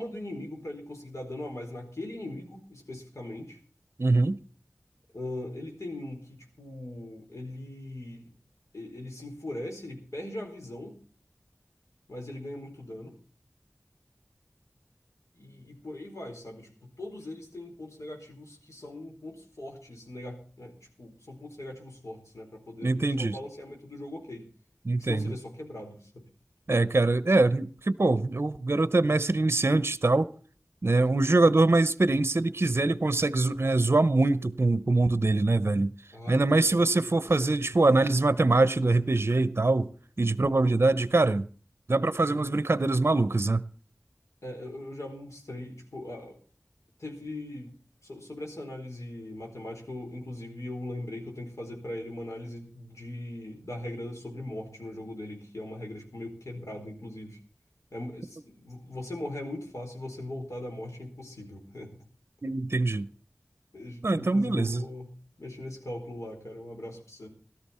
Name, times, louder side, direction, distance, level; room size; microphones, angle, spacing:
voice 1, 0.0-3.6 5.1-8.3 8.7-11.0 12.1-13.1 15.4-24.5 25.0-26.2 36.1-37.3 44.4-46.4 47.0-47.7 48.0-57.4 57.9-62.0 63.7-65.1 65.4-67.3, left 1 dB, 80° left, 4.2 m, -40 dB
voice 2, 4.0-4.4 22.8-23.4 24.8-25.2 26.7-30.3 30.8-35.9 36.3-39.9 40.2-41.5 41.9-43.6 62.4-63.1 64.0-64.8, right 2 dB, 55° right, 0.6 m, -23 dB
17.0 x 13.0 x 4.3 m
wide cardioid pair, 40°, 5 cm